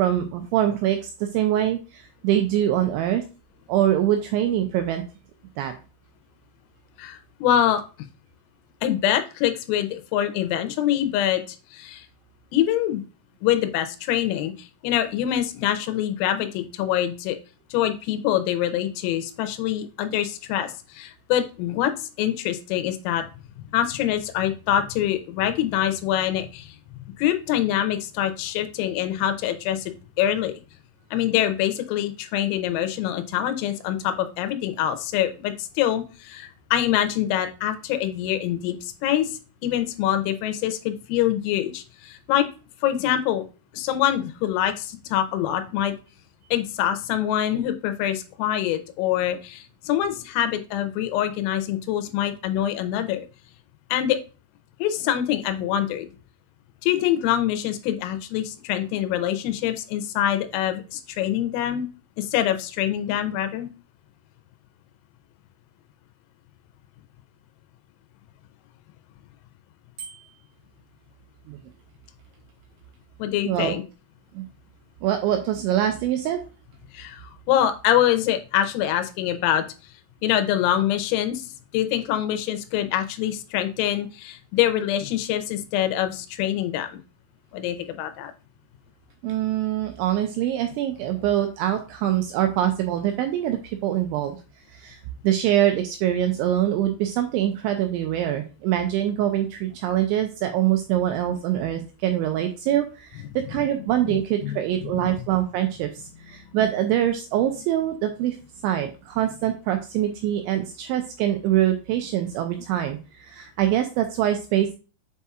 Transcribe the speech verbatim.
from form clicks the same way they do on Earth, or would training prevent that? Well, I bet clicks would form eventually, but even with the best training, you know, humans naturally gravitate toward toward people they relate to, especially under stress. But what's interesting is that astronauts are taught to recognize when group dynamics start shifting and how to address it early. I mean, they're basically trained in emotional intelligence on top of everything else. So, but still, I imagine that after a year in deep space, even small differences could feel huge. Like, for example, someone who likes to talk a lot might exhaust someone who prefers quiet, or someone's habit of reorganizing tools might annoy another. And here's something I've wondered. Do you think long missions could actually strengthen relationships inside of straining them, instead of straining them, rather? What do you Well, think? what what was the last thing you said? Well, I was uh, actually asking about, you know, the long missions. Do you think long missions could actually strengthen their relationships instead of straining them? What do you think about that? Mm, honestly, I think both outcomes are possible depending on the people involved. The shared experience alone would be something incredibly rare. Imagine going through challenges that almost no one else on earth can relate to. That kind of bonding could create lifelong friendships. But there's also the flip side. Constant proximity and stress can erode patience over time. I guess that's why space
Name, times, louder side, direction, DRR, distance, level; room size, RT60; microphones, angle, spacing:
voice 1, 0.0-3.2 3.7-5.0 5.6-5.7 71.5-71.6 73.5-73.8 74.3-74.5 75.0-76.4 89.2-94.4 94.7-108.4 108.6-114.7, right 11 dB, 85° right, 6 dB, 2.7 m, -24 dB
voice 2, 7.0-7.8 8.8-12.1 12.5-13.0 13.4-17.4 17.7-23.3 23.6-26.8 27.2-30.5 31.1-42.5 42.8-43.5 43.7-45.9 46.5-53.3 53.9-54.2 54.8-56.1 56.8-61.9 62.2-63.7 73.2-73.8 76.9-79.7 80.2-87.0 87.5-88.3 104.1-105.2, left 11 dB, 85° left, 9 dB, 3.5 m, -25 dB
Bicycle bell, 70.0-70.6, right 6 dB, 40° right, 2.7 m, -41 dB
7.6 x 5.5 x 2.4 m, 0.33 s
omnidirectional pair, 5.9 m